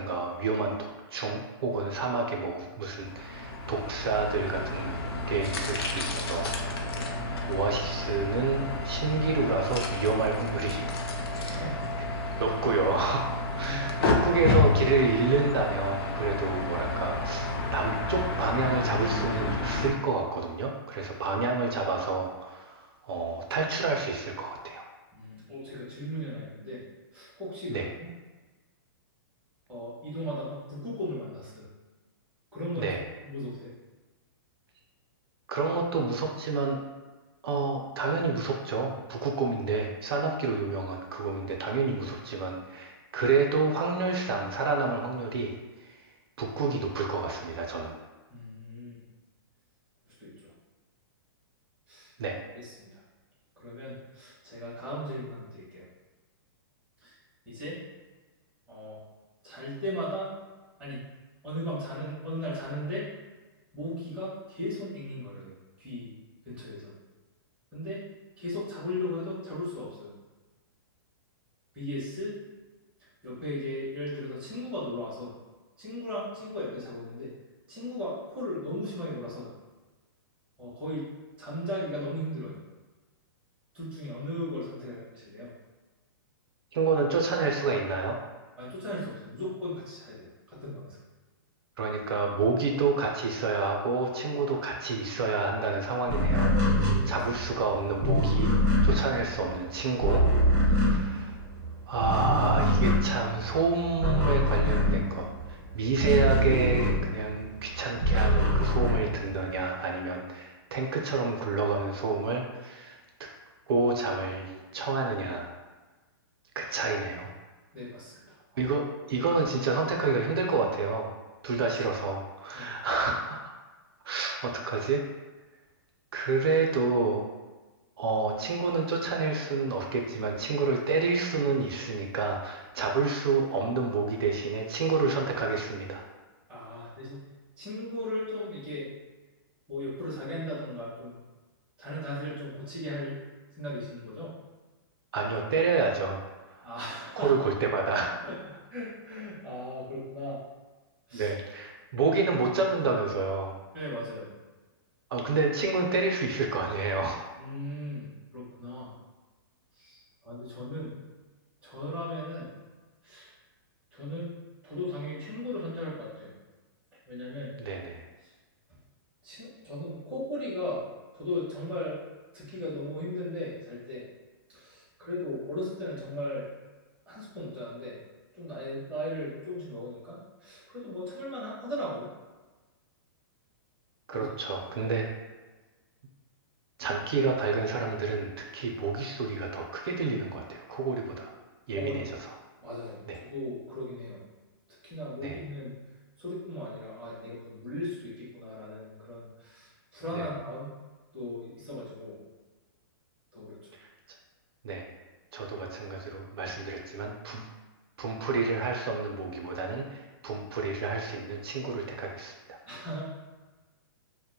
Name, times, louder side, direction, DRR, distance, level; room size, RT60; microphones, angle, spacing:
voice 1, 0.0-5.0 5.3-6.5 7.5-10.9 11.3-11.7 12.4-24.9 27.7-27.9 32.8-33.0 35.5-36.8 37.4-45.5 45.8-45.9 46.4-47.9 52.2-52.3 86.7-88.2 91.8-98.5 98.8-100.2 100.7-101.3 101.9-113.3 113.7-115.5 116.6-117.3 118.5-118.8 119.1-121.1 121.4-123.5 124.0-125.0 126.1-127.3 128.0-136.0 145.1-146.2 146.6-146.7 147.2-148.2 151.1-153.6 155.1-157.3 167.6-168.0 184.1-185.1 186.8-191.3 191.7-192.3 193.1-193.2 195.2-195.4 200.1-200.3 204.6-204.9 205.3-207.5 208.0-212.3, right 4 dB, 80° right, 1 dB, 0.5 m, -29 dB
Jingling keys and locking doors in a sketchy neighborhood, 3.0-19.9, left 2 dB, 85° left, 0.4 m, -30 dB
voice 2, 6.9-7.5 11.4-11.8 13.4-14.0 25.1-26.8 27.1-28.1 29.7-31.7 32.5-33.0 33.2-33.7 48.3-49.0 50.1-50.5 51.9-52.1 52.5-53.0 53.6-55.8 57.0-57.1 57.5-57.8 58.7-59.0 59.4-60.3 60.8-61.0 61.4-63.1 63.7-66.1 66.5-66.9 67.7-68.0 68.4-70.1 71.7-72.4 73.2-75.3 75.8-77.3 77.7-79.5 80.6-81.1 81.4-82.6 83.7-85.5 88.6-91.0 97.0-97.2 98.9-99.0 100.6-100.8 117.7-118.2 122.5-122.8 136.5-137.3 137.6-138.9 139.7-141.2 141.8-143.1 143.6-144.3 146.6-147.3 148.2-148.4 148.7-150.4 151.1-151.3 153.7-154.3 157.3-158.9 159.8-161.0 161.6-162.5 163.0-163.3 163.9-164.3 164.6-166.3 167.1-167.6 168.2-168.3 169.2-170.8 171.1-172.0 172.3-174.0 174.5-176.5 177.1-178.0 178.3-182.1 184.1-184.3 184.8-184.9 191.8-192.1 192.6-194.2 194.8-195.8 196.2-200.8 201.1-202.2 203.3-203.7 212.6-213.0, left 1 dB, 10° right, -9 dB, 0.7 m, -37 dB
sound 1, 96.1-101.7 101.9-107.4 107.7-109.6, equal, 45° right, 0.9 m, -24 dB
2.8 x 2.1 x 2.2 m, 1.2 s
hypercardioid pair, 170°, 13 cm